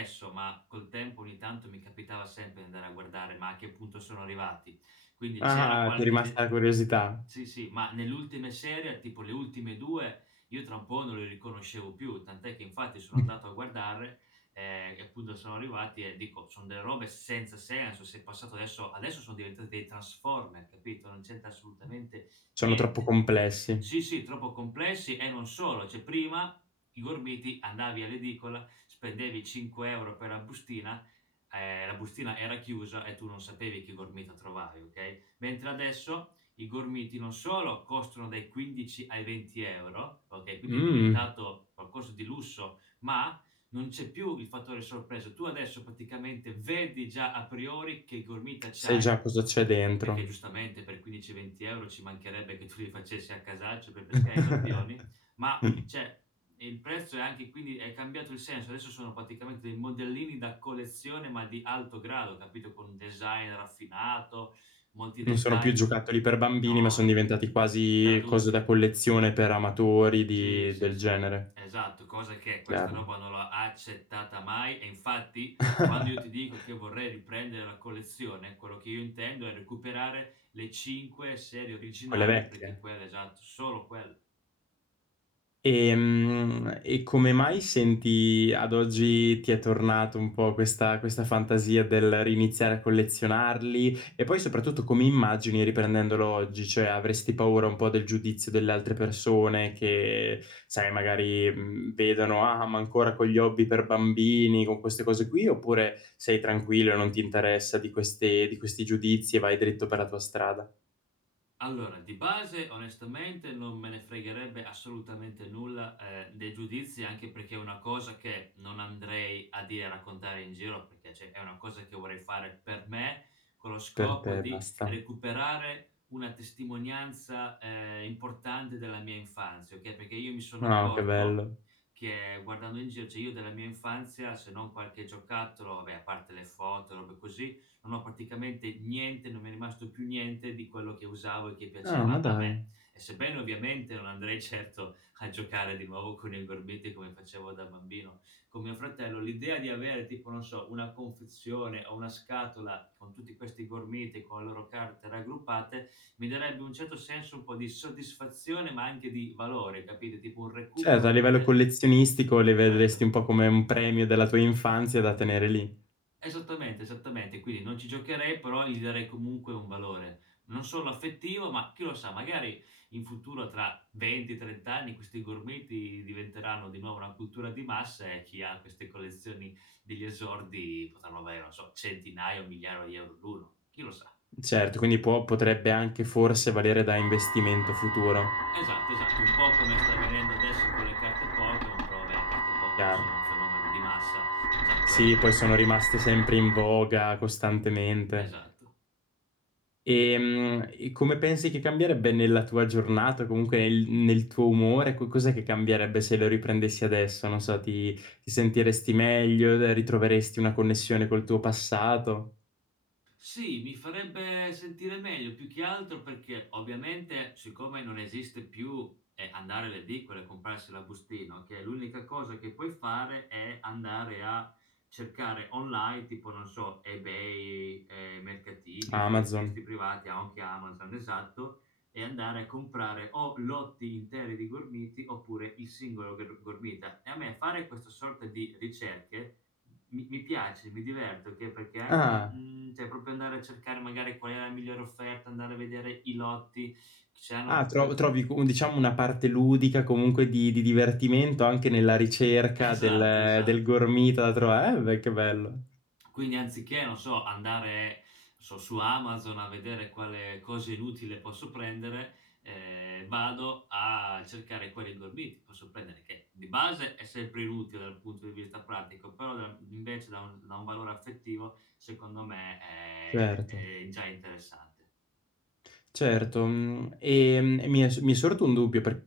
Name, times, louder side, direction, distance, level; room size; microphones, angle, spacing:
voice 1, 0.0-6.3 7.3-10.2 10.5-22.9 23.8-26.5 26.9-31.0 31.5-35.1 35.4-36.2 36.6-43.4 43.7-45.8 46.1-49.1 50.2-55.0 55.4-55.6 55.9-56.1 56.6-65.8 66.6-67.1 68.0-68.4 70.4-71.0 71.6-75.5 75.9-82.4 82.8-84.1 111.6-123.3 123.6-124.6 124.8-125.8 126.1-131.3 132.0-137.5 137.8-142.5 142.8-161.4 162.6-162.8 166.2-183.5 183.8-184.1 188.5-195.3 196.4-196.5 198.2-198.5 213.2-218.9 219.2-224.5 224.9-231.5 231.9-239.3 239.9-247.9 252.6-253.5 256.1-271.5 271.8-274.7, right 2 dB, 80° right, 1.3 m, -38 dB
voice 2, 5.4-7.2 13.1-13.2 22.6-23.8 40.7-41.2 48.9-50.2 54.1-54.8 55.6-55.7 65.3-71.4 72.7-72.9 75.6-75.9 82.1-82.7 85.6-110.6 124.0-124.9 130.6-131.5 141.8-142.6 160.8-165.7 184.4-188.3 192.8-193.0 194.9-198.3 199.9-212.2 228.9-229.5 241.9-242.3 247.5-255.6 273.1-273.6 275.9-278.9, left 3 dB, 20° left, 0.3 m, -25 dB
sound 1, 187.0-196.6, right 3 dB, 35° right, 1.0 m, -28 dB
6.3 x 2.2 x 2.2 m
head